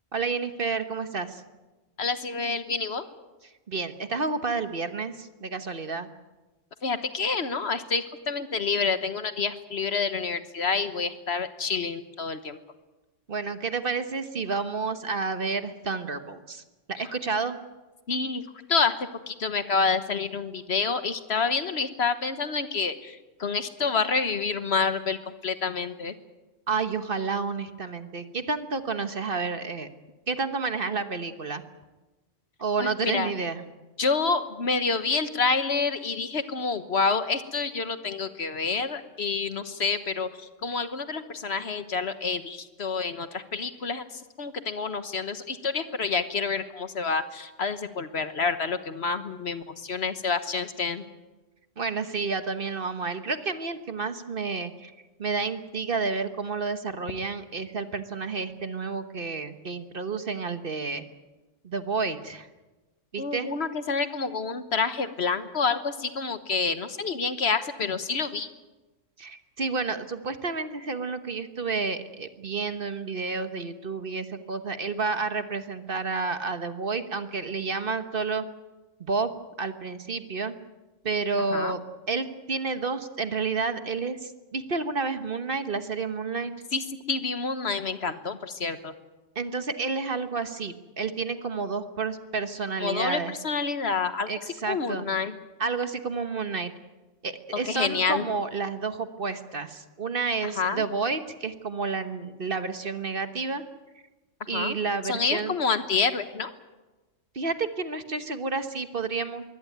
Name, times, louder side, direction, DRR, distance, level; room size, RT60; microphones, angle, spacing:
voice 1, 0.1-1.4 3.7-6.1 13.3-16.6 16.9-17.6 26.7-29.9 30.3-31.6 32.6-33.6 51.8-54.9 55.2-61.0 61.6-62.5 63.1-63.5 69.2-78.4 79.0-79.3 79.6-80.5 81.0-81.8 82.1-86.5 89.3-93.4 94.3-95.1 95.6-96.7 97.2-103.6 104.5-105.6 107.3-109.4, right 4 dB, 45° right, 9 dB, 1.3 m, -30 dB
voice 2, 2.0-3.0 6.8-12.6 18.1-18.4 18.7-18.9 19.3-25.2 25.4-26.1 32.8-33.3 34.0-44.0 44.4-51.0 63.2-68.5 81.5-81.7 86.7-88.9 92.8-94.3 94.7-95.3 97.7-98.2 100.4-100.8 104.5-104.8 105.0-106.5, left 4 dB, 55° left, 11 dB, 1.4 m, -28 dB
23.0 x 16.5 x 9.4 m, 1.2 s
omnidirectional pair, 1.3 m